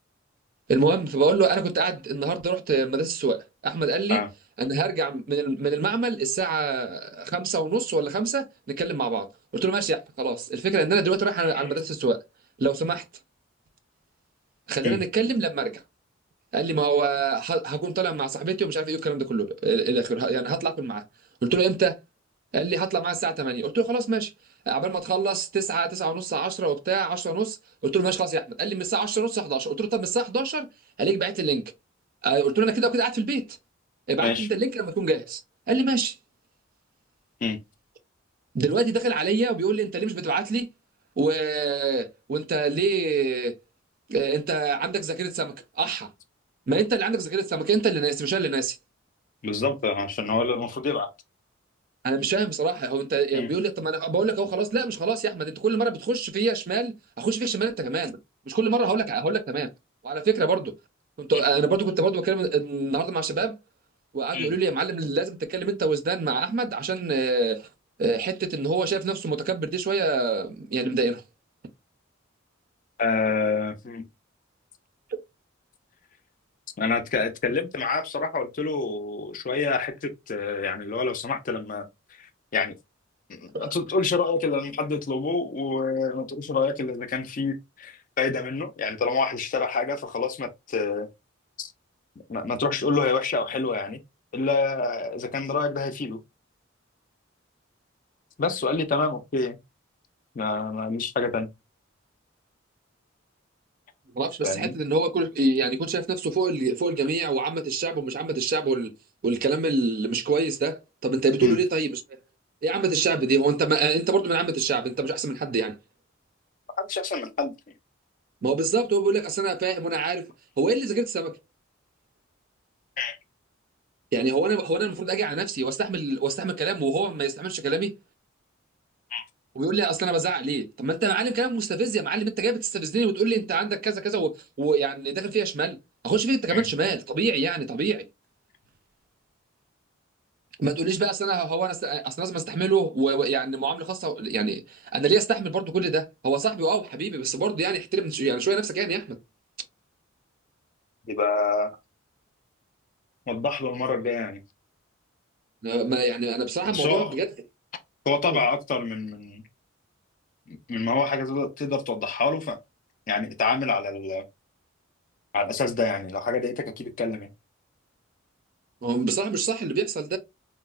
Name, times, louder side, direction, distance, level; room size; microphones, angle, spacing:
voice 1, 0.7-4.2 4.6-9.3 9.5-12.2 12.6-13.0 14.7-15.8 16.5-21.0 21.4-22.0 22.5-24.3 24.7-27.6 27.8-30.7 31.0-31.6 32.2-33.4 34.1-35.4 35.7-36.1 38.5-40.7 41.2-43.5 44.1-46.1 46.7-48.8 52.0-58.2 58.5-59.7 60.0-60.7 61.2-63.5 64.1-67.6 68.0-71.2 83.5-83.7 104.2-108.9 109.2-112.0 112.6-115.7 118.4-120.2 120.6-121.4 124.1-127.9 129.6-134.3 134.6-135.8 136.0-138.0 140.6-144.6 144.9-149.2 155.6-157.3 158.2-158.4 168.8-170.2, right 4 dB, 45° right, 0.4 m, -25 dB
voice 2, 49.4-51.1 53.3-53.5 64.3-64.5 73.0-74.0 76.8-81.9 82.2-82.3 82.5-82.7 83.3-91.1 91.6-91.7 92.3-94.0 94.3-96.2 98.4-99.6 100.4-101.5 104.4-104.7 111.4-111.6 116.8-117.5 123.0-123.2 129.1-129.2 136.5-136.7 151.1-151.7 153.3-154.4 156.6-157.2 158.1-159.4 160.5-162.6 163.1-164.2 165.3-167.3, left 4 dB, 40° left, 0.4 m, -27 dB
3.9 x 2.0 x 2.3 m
head